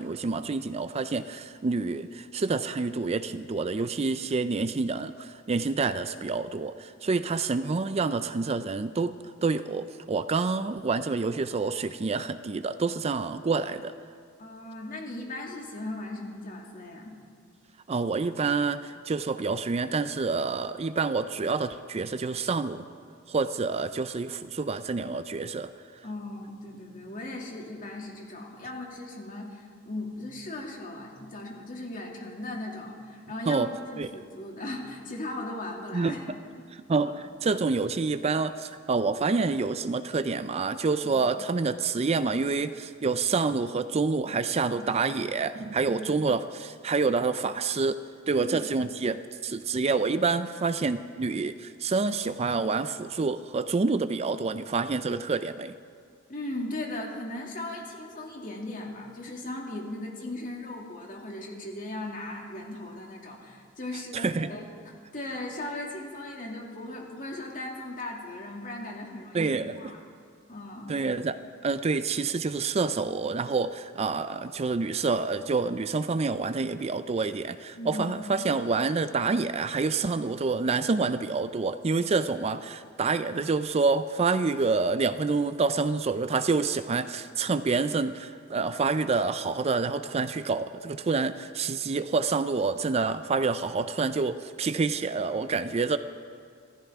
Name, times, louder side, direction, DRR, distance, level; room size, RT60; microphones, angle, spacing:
voice 1, 0.0-9.2 9.4-13.9 17.9-22.9 23.3-25.7 33.5-33.7 34.0-34.1 35.9-36.1 36.7-48.0 48.3-55.7 64.1-64.5 69.3-69.8 70.9-71.4 71.6-96.0, right 4 dB, 30° right, 12 dB, 0.4 m, -27 dB
voice 2, 14.4-17.1 26.0-33.7 33.9-36.2 36.6-36.9 41.1-41.2 46.0-46.1 48.4-48.7 56.3-69.5 69.8-70.0 70.5-71.0 77.7-78.1, left 1 dB, 45° left, 0 dB, 2.4 m, -38 dB
27.0 x 14.0 x 3.6 m, 2.2 s
head